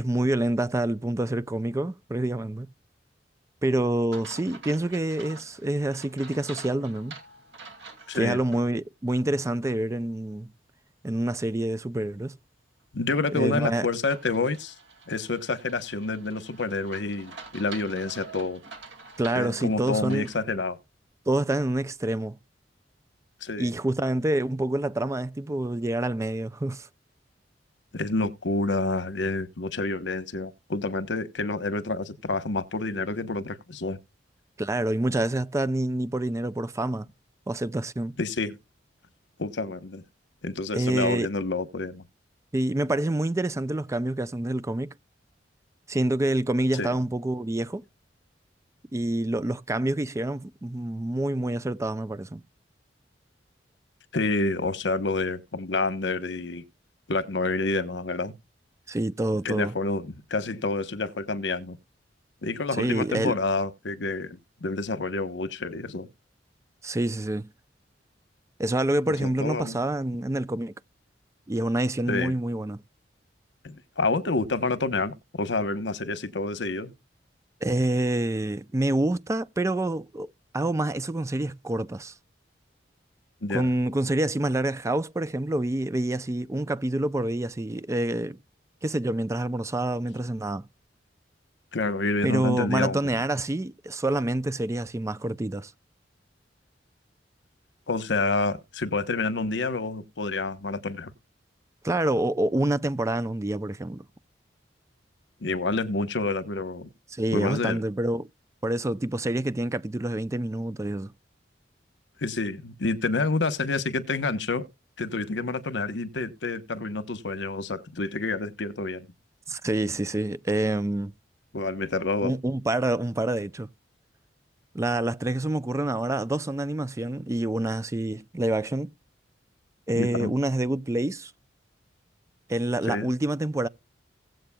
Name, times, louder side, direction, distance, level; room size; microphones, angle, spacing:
voice 1, 0.0-2.7 3.6-7.1 8.1-10.5 11.0-12.3 13.3-13.9 19.2-20.3 21.3-22.4 23.6-26.9 34.6-37.1 37.5-38.1 40.7-41.3 42.5-44.9 45.9-47.8 48.9-52.4 58.9-59.8 62.7-63.4 66.8-67.5 68.6-70.7 71.5-72.8 77.6-80.3 80.5-82.1 83.5-88.4 88.8-90.7 92.2-95.7 101.8-104.0 107.1-108.3 108.6-111.1 119.5-121.1 122.2-123.7 124.7-128.9 129.9-131.3 132.5-133.7, right 1 dB, 15° right, 0.4 m, -27 dB
sound 1, 4.1-8.6 9.1-9.2 14.1-20.5, right 4 dB, 85° right, 2.5 m, -46 dB
voice 2, 8.1-8.4 12.9-14.7 15.1-18.6 19.3-20.8 23.4-23.7 27.9-34.0 38.2-38.5 39.4-40.0 40.4-42.0 46.8-46.9 54.1-56.6 57.1-58.3 59.4-61.8 62.4-66.1 69.2-69.8 72.1-72.3 73.6-76.9 83.4-83.7 91.7-93.2 97.9-101.1 105.4-106.9 107.3-107.8 112.2-114.7 115.0-119.1 121.5-122.3 129.9-130.3 132.9-133.1, left 3 dB, 80° left, 1.1 m, -28 dB
17.0 x 7.8 x 2.3 m
head